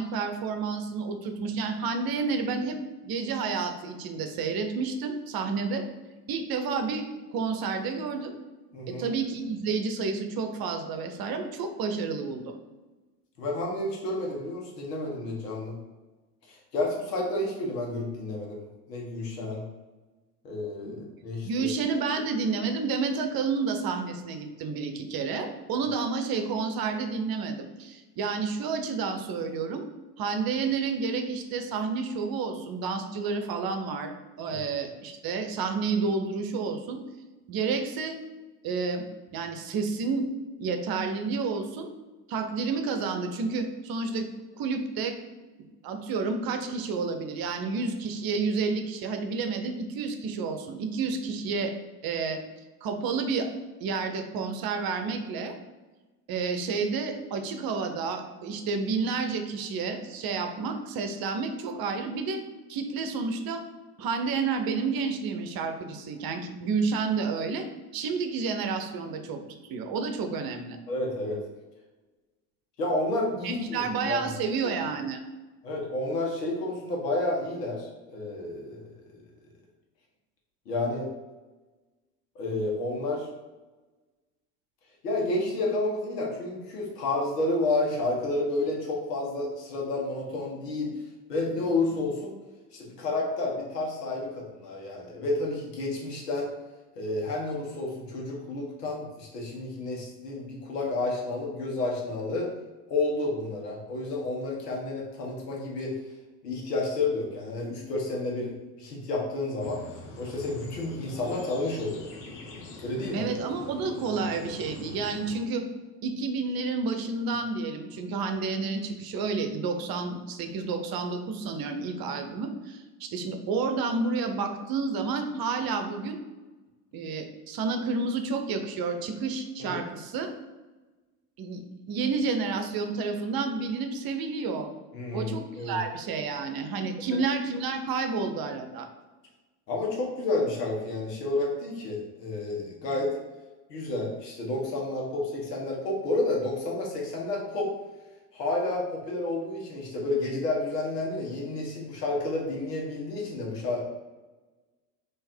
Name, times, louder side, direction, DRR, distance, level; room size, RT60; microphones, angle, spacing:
voice 1, 0.0-2.8 3.0-5.8 6.3-8.3 8.9-12.5 20.9-21.0 21.4-29.8 30.2-34.1 34.4-37.0 37.5-38.2 38.6-39.0 39.3-40.2 40.6-41.9 42.3-44.3 44.6-45.2 45.8-51.7 52.0-52.4 52.8-53.5 53.8-55.5 56.3-62.4 62.7-63.6 64.0-67.7 67.9-70.8 73.4-75.2 113.1-115.6 116.0-126.2 126.9-130.3 131.4-134.7 135.1-138.9, right 4 dB, 50° right, 6 dB, 0.9 m, -30 dB
voice 2, 8.7-9.1 13.4-15.8 16.5-18.6 18.9-19.6 20.4-21.7 34.5-34.6 70.9-71.4 72.8-74.3 75.6-79.2 80.6-81.1 82.3-83.3 85.0-90.9 91.3-92.3 92.7-96.5 96.9-102.5 102.9-106.0 106.4-109.9 110.2-112.1 112.8-113.3 129.6-129.8 134.9-135.8 139.7-143.1 143.7-147.7 148.3-153.8, left 2 dB, 90° left, -1 dB, 1.4 m, -30 dB
Birds chirping, 109.6-115.4, left 2 dB, 70° left, 1.1 m, -43 dB
3.7 x 3.1 x 4.5 m, 1.2 s
hypercardioid pair, 75°, 47 cm